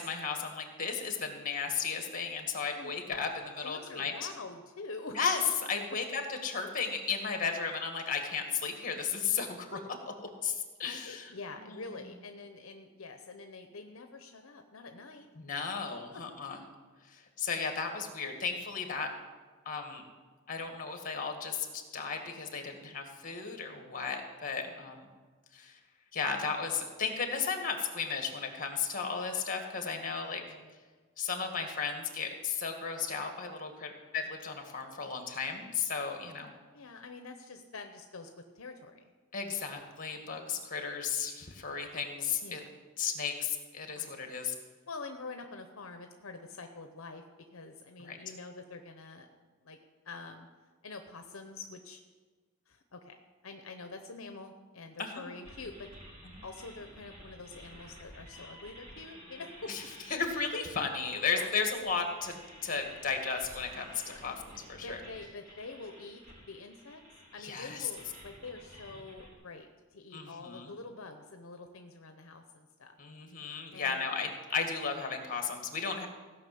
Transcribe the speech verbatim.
my house, I'm like, "This is the nastiest thing," and so I'd wake up in the middle Well, of those the are night loud too. Yes, I'd wake up to chirping in my bedroom, and I'm like, "I can't sleep here, this is so gross." I yeah, really, Mm. and then and yes, and then they they never shut up, not at night. No, uh-uh. So, yeah, that was weird. Thankfully, that um, I don't know if they all just died because they didn't have food or what, but, um, yeah, that was thank goodness I'm not squeamish when it comes to all this stuff 'cause I know, like, some of my friends get so grossed out by little crit I've lived on a farm for a long time, so, you know. Yeah, I mean, that's just that just goes with the territory. Exactly, bugs, critters, furry things, it Yeah. snakes, it is what it is. Well, and growing up on a farm, it's part of the cycle of life because, I mean, you Right. know that they're gonna like, um, I know possums, which okay, I I know that's a mammal and they're furry and cute, but also they're kind of one of those animals that are so ugly they're cute, you know? They're really funny. There's there's a lot to to digest when it comes to possums for sure. But they but they will eat the insects. I mean, they will Yes. like, they are so great to eat all of the Mhm. little bugs and the little things around the house and stuff, Mhm. Yeah, no, and I I do love having possums. We don't ha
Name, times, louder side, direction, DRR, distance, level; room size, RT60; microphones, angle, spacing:
voice 1, 0.0-4.3 5.1-9.8 10.1-11.3 11.6-11.8 15.4-16.6 17.1-19.1 19.7-20.0 20.5-25.1 25.5-25.8 26.1-30.4 31.2-36.5 39.3-42.6 43.0-44.5 48.0-48.2 55.0-55.2 59.7-59.8 60.1-65.0 67.4-67.9 70.1-70.7 73.0-76.1, left 5 dB, 40° left, 4 dB, 1.9 m, -34 dB
voice 2, 2.6-2.9 3.6-5.2 10.8-15.3 16.1-16.2 24.6-24.8 29.9-30.7 36.7-39.1 40.4-40.6 42.4-42.7 43.9-44.2 44.9-47.2 47.5-49.3 49.6-49.8 50.0-50.5 50.8-52.0 52.7-53.1 53.4-55.9 56.4-59.7 61.3-61.5 64.0-64.2 64.8-67.0 67.3-69.7 69.9-73.0 73.7-74.0 75.9-76.1, left 3 dB, 75° left, 6 dB, 0.8 m, -46 dB
Broken Radar, 55.4-69.3, equal, 35° right, 4.7 m, -52 dB
16.0 x 6.0 x 7.7 m, 1.4 s
head